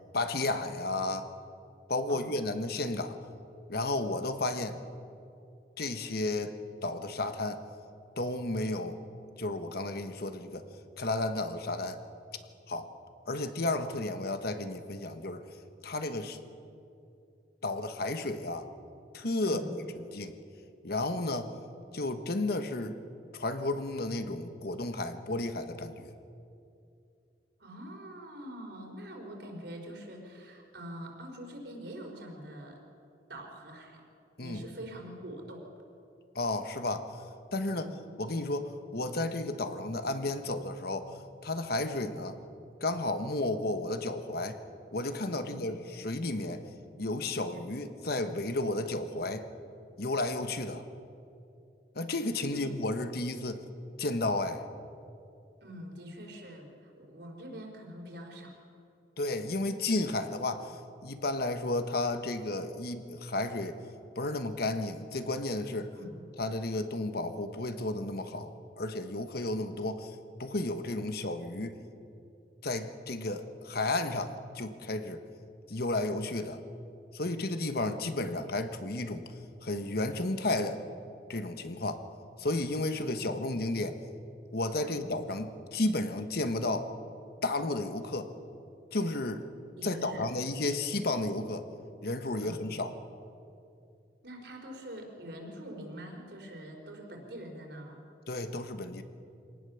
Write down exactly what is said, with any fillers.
芭提雅呀，包括越南的岘港，然后我都发现这些岛的沙滩都没有，就是我刚才跟你说的这个克拉丹岛的沙滩好。而且第二个特点，我要再跟你分享，就是它这个岛的海水啊特别纯净，然后呢，就真的是传说中的那种果冻海、玻璃海的感觉。哦，那我感觉就是，呃，澳洲这边也有这样的岛和海，也是非嗯。常的果冻。哦，是吧？但是呢，我跟你说，我在这个岛上的岸边走的时候，它的海水呢刚好没过我的脚踝，我就看到这个水里面有小鱼在围着我的脚踝游来游去的。那这个情景我是第一次见到，哎。嗯，的确是我们这边可能比较少。对，因为近海的话，一般来说它这个一海水不是那么干净，最关键的是它的这个动物保护不会做的那么好，而且游客又那么多，不会有这种小鱼在这个海岸上就开始游来游去的，所以这个地方基本上还处于一种很原生态的这种情况。所以因为是个小众景点，我在这个岛上基本上见不到大陆的游客，就是在岛上的一些西方的游客人数也很少。那它都是原住民吗？就是都是本地人在那吗？对，都是本地人。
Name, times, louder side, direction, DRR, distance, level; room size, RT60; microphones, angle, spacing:
voice 1, 0.1-1.3 1.9-3.2 3.7-4.8 5.8-6.5 6.8-7.6 8.2-9.0 9.4-10.6 11.0-12.0 12.7-12.9 13.3-15.4 15.8-16.4 17.6-18.6 19.1-19.6 19.9-20.3 20.8-21.5 21.9-23.0 23.3-26.1 34.4-34.6 36.3-37.1 37.5-37.9 38.2-42.4 42.8-44.6 44.9-46.6 47.0-49.4 50.0-50.8 51.9-53.6 54.0-54.6 59.2-63.8 64.1-65.9 66.4-70.1 70.4-71.8 72.6-75.2 75.7-76.6 77.1-79.2 79.6-80.8 81.3-82.0 82.4-84.0 84.5-86.9 87.4-88.3 88.9-89.4 89.8-91.6 92.0-92.9 98.3-99.0, left 2 dB, 60° left, 8 dB, 1.4 m, -32 dB
voice 2, 19.4-19.8 27.6-32.8 33.3-34.0 34.4-35.7 37.7-38.0 45.4-45.7 52.5-53.1 55.6-58.6 65.9-66.2 84.8-85.2 89.8-90.3 92.4-92.7 94.2-98.0, equal, 70° right, 2 dB, 4.4 m, -44 dB
25.0 x 18.5 x 7.1 m, 2.6 s
head